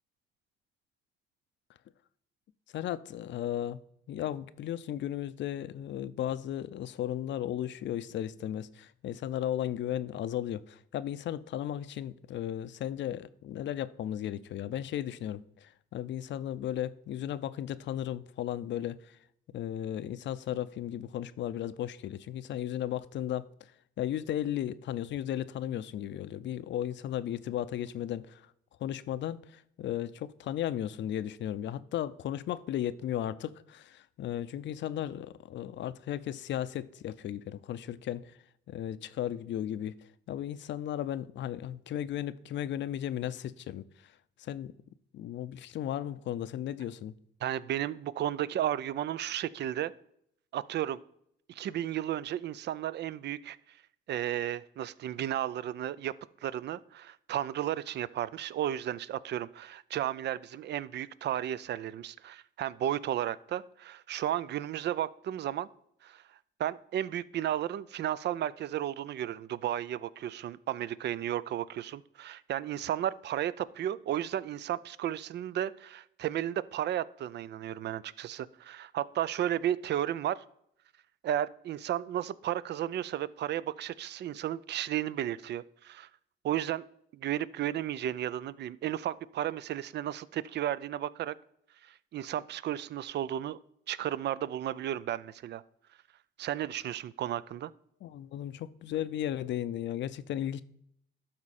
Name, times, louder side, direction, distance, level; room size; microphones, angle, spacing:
voice 1, 2.7-3.8 4.1-19.2 19.5-23.5 24.0-28.4 28.8-38.3 38.7-40.0 40.3-44.1 44.4-44.7 45.1-47.1 98.0-100.6, left 11 dB, 65° left, 0.5 m, -35 dB
voice 2, 47.4-49.9 50.5-51.0 51.5-53.6 54.1-56.1 56.4-65.7 66.0-66.2 66.6-80.4 81.2-86.1 86.4-86.8 87.1-91.3 91.8-93.6 93.9-95.6 96.4-97.7, right 11 dB, 60° right, 0.4 m, -33 dB
12.0 x 4.4 x 4.1 m
cardioid pair, 90°, 20 cm